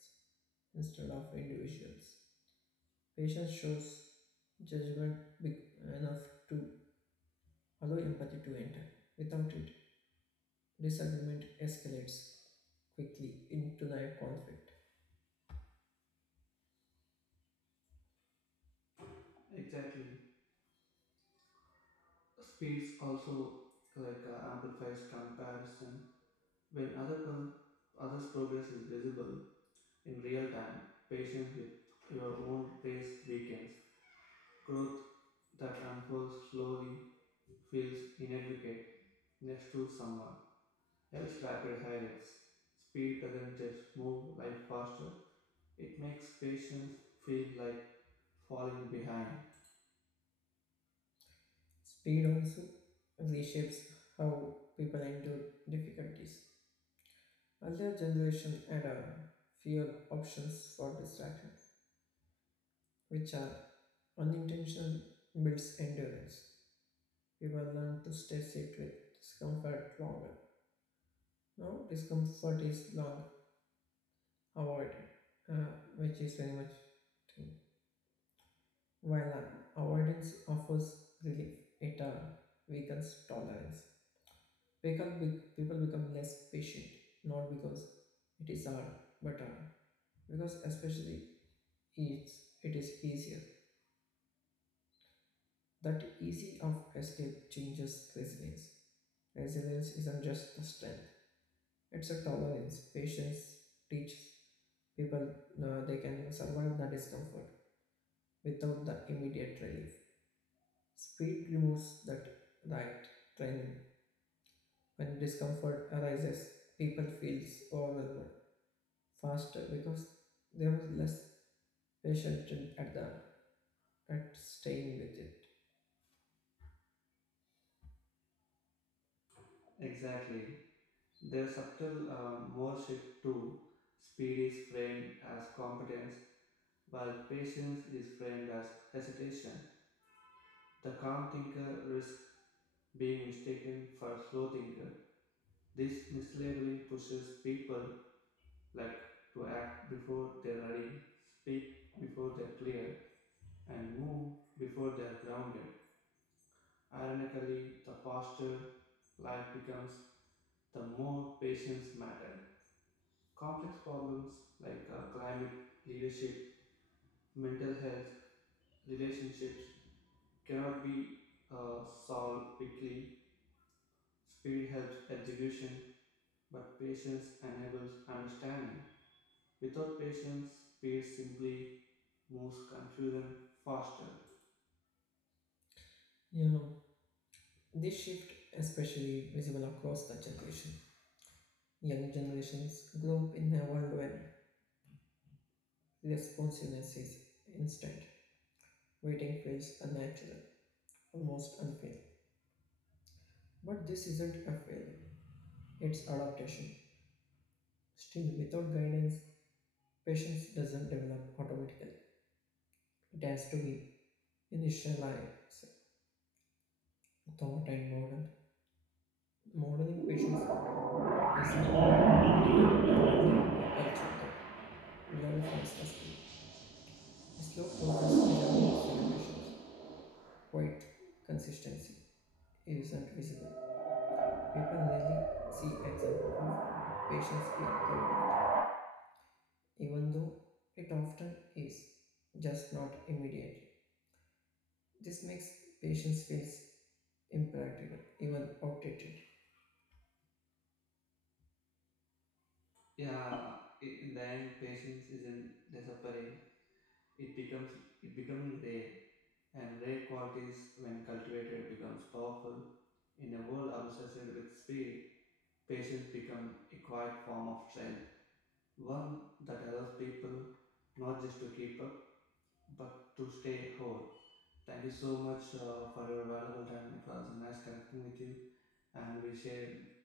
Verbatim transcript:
instead of individuals. Patience shows judgment big enough to allow empathy to enter. Without it, disagreement escalates quickly into the conflict. Exactly. Speeds also like uh, amplifies comparison. When other per- others' progress is visible in real time, patience with your own pace weakens. Growth that unfolds slowly feels inadequate next to someone else's rapid highlights. Speed doesn't just move life faster, it makes patience feel like falling behind. Speed also reshapes how people endure difficulties. Earlier generation had a fewer options for distraction, which are unintentional builds endurance. People learn to stay sit with discomfort longer. Now discomfort is long avoided, uh, which is very much true. While uh, avoidance offers relief, it uh, weakens tolerance. People, be- people become less patient, not because it is hard, but uh, because especially it's, it is easier. That easy of escape changes resilience. Resilience isn't just the strength, it's a tolerance. Patience teaches people uh, they can survive the discomfort without the immediate relief. Speed removes that right training. When discomfort arises, people feel overwhelmed faster because they were less patient at the at staying with it. Exactly. There's subtle uh, more shift too. Speed is framed as competence, while patience is framed as hesitation. The calm thinker risks being mistaken for a slow thinker. This mislabeling pushes people like to act before they're ready, speak before they're clear, and move before they're grounded. Ironically, the faster life becomes, the more patience matter. Complex problems like uh, climate, leadership, mental health, relationships cannot be uh, solved quickly. Speed helps execution, but patience enables understanding. Without patience, speed simply moves confusion faster. You know, this shift especially visible across the generation. Young generations grow up in a world where responsiveness is instant. Waiting feels unnatural, almost unfair. But this isn't a failure, it's adaptation. Still, without guidance, patience doesn't develop automatically. It has to be initialized, thought and model. Modeling patience is a developing a culture that glorifies the speed. Slow progress without celebrations, quiet consistency isn't visible. People rarely see example of patience being rewarded, even though it often is, just not immediately. This makes patience feels impractical, even outdated. Yeah, i- in the end, patience isn't disappearing. It becomes it becoming rare, and rare qualities, when cultivated, becomes powerful. In a world obsessed with speed, patience becomes a quiet form of strength, one that allows people not just to keep up, but to stay whole. Thank you so much uh, for your valuable time. It was nice connecting with you, and we shared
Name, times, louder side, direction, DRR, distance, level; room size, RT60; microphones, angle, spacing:
voice 1, 0.7-2.1 3.2-4.0 4.6-6.7 7.8-8.9 9.2-9.7 10.8-12.2 13.0-14.6 52.0-52.7 53.2-56.4 57.6-59.3 59.6-61.5 63.1-63.6 64.2-65.1 65.3-66.4 67.4-68.9 69.2-70.3 71.6-73.3 74.5-75.1 75.4-76.8 77.4-77.6 79.0-80.9 81.2-81.5 81.8-82.4 82.7-83.8 84.8-86.9 87.2-87.9 88.4-89.7 90.3-91.2 91.9-93.5 95.8-98.7 99.3-101.0 101.9-103.5 103.9-104.3 105.0-107.5 108.4-109.9 111.0-112.3 112.6-112.9 113.4-113.9 115.0-116.5 116.8-118.3 119.2-120.0 120.5-121.2 122.0-123.4 124.1-125.3 131.2-131.3 153.4-153.6 185.8-186.0 186.3-186.8 187.7-188.2 188.5-190.8 191.3-191.4 191.8-194.3 194.9-195.0 196.0-197.2 197.5-198.1 199.0-200.4 201.1-202.0 203.6-206.8 208.0-209.2 210.1-211.9 213.1-213.9 214.5-215.7 217.3-218.3 219.5-220.5 221.3-221.9 222.3-224.3 225.1-226.2 227.4-229.5 230.5-232.0 232.7-233.6 234.5-238.3 239.8-240.4 240.8-241.8 242.3-243.6 245.0-246.6 247.3-249.2, left 4 dB, 35° left, 2 dB, 0.4 m, -41 dB
voice 2, 19.0-20.2 22.4-23.5 23.9-26.0 26.7-27.5 27.9-29.4 30.0-30.8 31.1-31.7 32.0-33.7 34.0-35.0 35.6-37.0 37.7-39.0 39.4-40.4 41.1-42.4 42.9-45.1 45.8-47.8 48.4-49.4 129.3-129.5 129.8-130.6 131.2-133.6 134.0-136.2 136.9-139.6 140.0-142.1 142.9-144.9 145.7-147.9 148.7-148.9 149.3-151.0 151.5-151.6 151.9-152.9 153.7-155.7 156.9-158.6 159.2-160.0 160.7-162.4 163.4-165.5 165.8-166.3 167.3-168.2 168.8-169.7 170.4-171.1 171.5-173.1 174.4-175.8 176.5-179.2 179.6-181.7 182.3-183.3 183.7-184.2 253.0-253.5 253.8-256.4 257.2-258.9 259.5-262.6 263.2-265.0 265.7-268.0 268.8-270.5 271.0-271.9 272.8-272.9 273.2-274.3 274.7-278.4 278.9-279.8, left 4 dB, 80° left, -7 dB, 0.6 m, -44 dB
sound 1, 220.0-226.3 227.3-230.0 233.5-238.6, right 4 dB, 60° right, 0.5 m, -32 dB
2.3 x 2.2 x 2.4 m, 0.88 s
cardioid pair, 110°, 17 cm